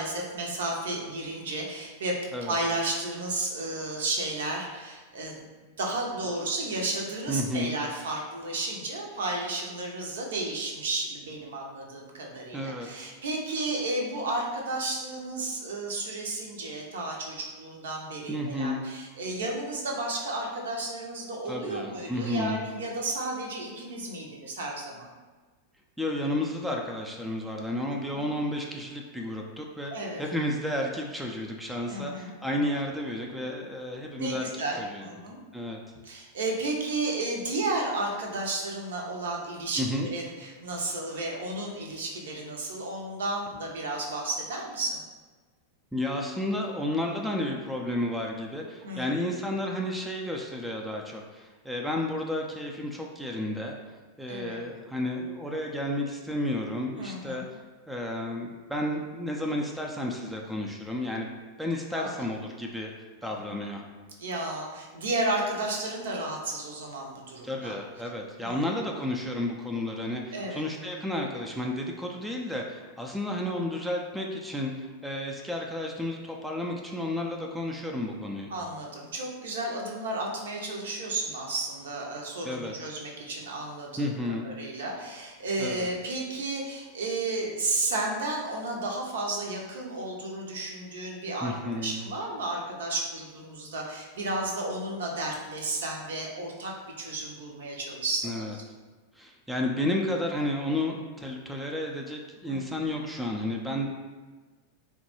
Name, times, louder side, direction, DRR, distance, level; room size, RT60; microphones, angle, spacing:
voice 1, 0.0-5.4 5.8-25.1 27.9-28.3 29.9-30.2 31.8-32.3 34.2-35.4 36.0-45.0 48.8-49.1 54.3-54.6 57.0-57.5 61.9-62.3 63.2-63.6 64.2-67.8 68.4-68.6 70.3-70.6 78.5-84.1 84.4-98.6 102.5-102.6, right 2 dB, 60° right, 0 dB, 0.5 m, -33 dB
voice 2, 7.3-7.7 12.5-13.1 18.3-18.8 21.5-22.6 26.0-29.9 30.2-34.5 34.8-35.0 35.5-35.8 39.8-40.1 45.9-53.8 54.2-57.4 57.9-61.3 61.6-62.9 63.2-63.8 67.4-78.5 82.4-82.7 84.0-84.5 85.6-85.9 91.4-92.0 98.2-98.5 99.2-103.9, left 1 dB, ahead, 0 dB, 0.3 m, -32 dB
3.7 x 2.2 x 3.0 m, 1.3 s
figure-of-eight pair, 90°, 0 cm